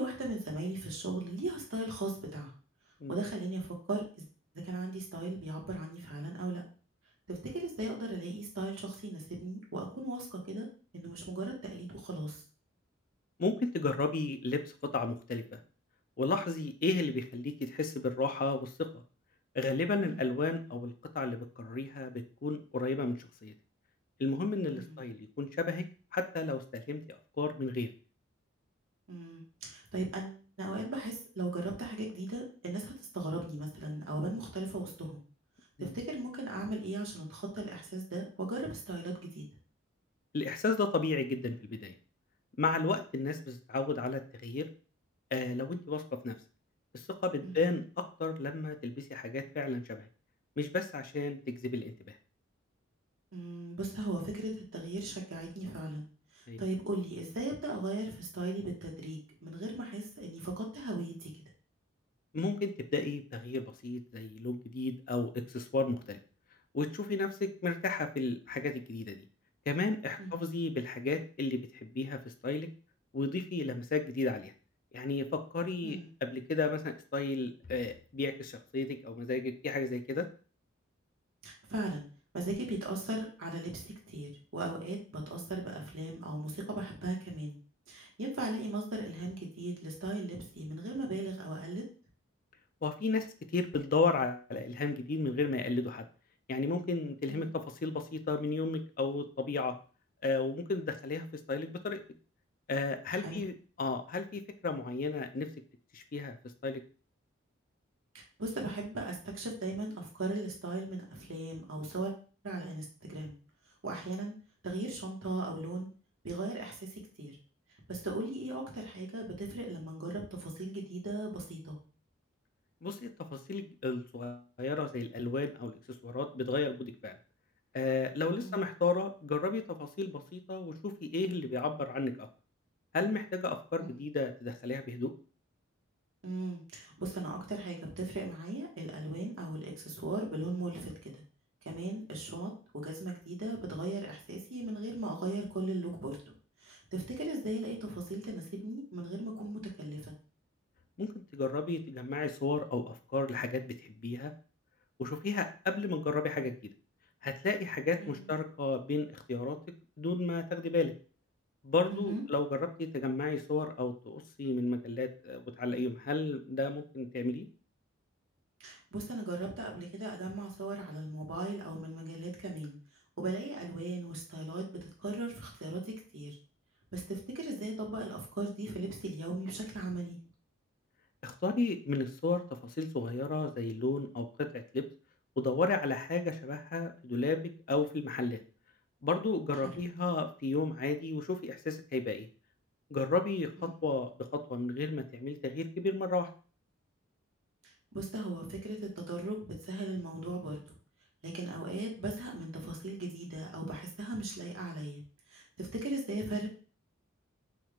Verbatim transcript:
واحدة من زمايلي في الشغل ليها ستايل خاص بتاعها، إمم. وده خلّاني أفكّر إذا كان عندي ستايل بيعبّر عني فعلًا أو لأ. تفتكر إزاي أقدر ألاقي ستايل شخصي يناسبني وأكون واثقة كده إنه مش مجرد تقليد وخلاص؟ ممكن تجربي لبس قطع مختلفة ولاحظي إيه اللي بيخليكي تحسي بالراحة والثقة. غالبا الألوان أو القطع اللي بتكرريها بتكون قريبة من شخصيتك. المهم إن إمم، الستايل يكون شبهك حتى لو استلهمتي أفكار من غيرك. إمم. طيب أنا أوقات باحس لو جرّبت حاجة جديدة الناس هتستغربني مثلًا أو أبان مختلفة وسطهم. تفتكر ممكن أعمل إيه عشان أتخطى الإحساس ده وأجرّب ستايلات جديدة؟ الإحساس ده طبيعي جدا في البداية. مع الوقت الناس بتتعود على التغيير. آه لو أنت واثقة في نفسك الثقة اهم. بتبان أكتر لما تلبسي حاجات فعلا شبهك، مش بس عشان تجذبي الانتباه. إمم، بُص هو فكرة التغيير شجّعتني فعلًا. أيوة. طيب قُل لي إزاي أبدأ أغيّر في ستايلي بالتدريج من غير ما أحس إني فقدت هويتي كده؟ ممكن تبدأي بتغيير بسيط زي لون جديد أو إكسسوار مختلف، وتشوفي نفسك مرتاحة في الحاجات الجديدة دي. كمان اهم. احتفظي بالحاجات اللي بتحبيها في ستايلك وضيفي لمسات جديدة عليها. يعني فكري إمم. قبل كده مثلا ستايل آه، بيعكس شخصيتك أو مزاجك، في حاجة زي كده؟ فعلًا مزاجي بيتأثّر على لبسي كتير، وأوقات باتأثّر بأفلام أو موسيقى باحبها كمان. ينفع ألاقي مصدر إلهام جديد لستايل لبسي من غير ما أبالغ أو أقلد؟ وفي ناس كتير بتدور على إلهام جديد من غير ما يقلدوا حد. يعني ممكن تلهمك إمم. تفاصيل بسيطة من يومك أو الطبيعة، آه، وممكن تدخليها في ستايلك بطريقتك. آآ هل حلو. في آه، هل في فكرة معيّنة نِفْسِك تكتشفيها في ستايلِك؟ بُص باحب أستكشف دايمًا أفكار الstyle من أفلام أو صور على إنستجرام، وأحيانًا تغيير شنطة أو لون بيغيّر إحساسي كتير. بس قُل لي إيه أكتر حاجة بتفرق لمّا نجرّب تفاصيل جديدة بسيطة؟ بُصّي، التفاصيل الصغيّرة زي الألوان أو الإكسسوارات بتغيّر مودِك فعلًا. آآ لو لسه إمم. محتارة، جرّبي تفاصيل بسيطة وشوفي إيه اللي بيعبّر عنِّك أكتر. هل محتاجة أفكار إمم. جديدة تدخّليها بهدوء؟ إمم. بُص أنا أكتر حاجة بتفرق معايا الألوان أو الإكسسوار بلون ملفت كده، كمان الشنط وجزمة جديدة بتغيّر إحساسي من غير ما أغيّر كل الlook برضه. تفتكر إزاي ألاقي تفاصيل تناسبني من غير ما أكون متكلفة؟ ممكن تجرّبي تجمّعي صور أو أفكار لحاجات بتحبيها وشوفيها قبل ما تجرّبي حاجة جديدة. هتلاقي حاجات إمم. مشتركة بين اختياراتِك بدون ما تاخدي بالِك. برضه اهم. لو جرّبتِ تجمّعي صور أو تقصّي من مجلات وتعلّقيهم، هل ده ممكن تعمليه؟ بُص أنا جرّبت قبل كده أجمّع صور على الموبايل أو من مجلات كمان، وبالاقي ألوان وستايلات بتتكرر في اختياراتي كتير، بس تفتكر إزاي أطبّق الأفكار دي في لبسي اليومي بشكل عملي؟ اختاري من الصور تفاصيل صغيرة زي لون أو قطعة لبس، ودوّري على حاجة شبهها في دولابِك أو في المحلات. برضه حلو. جرّبيها في يوم عادي وشوفي إحساسِك هيبقى إيه. جرّبي إمم. خطوة بخطوة من غير ما تعملي تغيير كبير مرّة واحدة. بُص هو فكرة التدرج بتسهّل الموضوع برضه، لكن أوقات بازهق من تفاصيل جديدة أو باحسّها مش لايقة عليَّ. تفتكر إزاي أفرّق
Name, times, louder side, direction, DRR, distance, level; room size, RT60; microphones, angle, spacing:
voice 1, 0.0-2.5 3.1-4.2 4.6-6.6 7.3-10.7 10.9-12.4 20.0-20.2 24.7-25.0 29.1-35.2 35.8-39.4 47.4-47.8 53.3-56.0 56.3-61.3 70.2-70.5 75.8-76.1 81.4-82.1 82.3-87.6 87.9-91.8 97.3-97.5 103.1-103.4 108.1-112.1 112.4-113.3 113.8-114.3 114.6-115.9 116.2-117.3 117.9-121.8 128.3-128.6 133.8-134.0 136.2-140.9 141.6-146.2 146.6-150.1 158.0-158.3 161.9-162.2 168.6-172.8 173.2-176.3 176.9-180.2 189.6-189.8 193.6-193.8 197.9-200.6 201.2-205.0 205.3-206.5, right 2 dB, 80° right, -1 dB, 1.5 m, -38 dB
voice 2, 13.4-14.6 14.9-15.6 16.2-18.9 19.5-23.2 23.4-23.5 24.2-25.8 26.1-27.0 27.4-27.9 35.8-35.9 40.3-41.9 42.6-44.7 45.3-46.4 46.9-50.1 50.6-51.9 56.5-56.6 62.3-66.2 66.7-69.2 69.7-72.2 72.4-72.7 73.1-74.5 74.9-80.3 92.8-93.3 93.5-96.1 96.5-99.7 100.2-102.0 102.7-103.5 103.8-105.5 105.9-106.4 106.6-106.8 122.8-125.7 126.0-127.2 127.7-132.3 132.9-135.1 151.0-154.3 155.0-156.5 157.2-159.6 160.0-160.9 161.6-167.5 181.2-182.4 182.8-184.3 184.5-184.8 185.4-187.4 187.7-188.4 189.0-192.3 192.9-193.5 193.8-196.3, left 3 dB, 45° left, 8 dB, 0.5 m, -33 dB
5.9 x 3.5 x 2.4 m, 0.37 s
head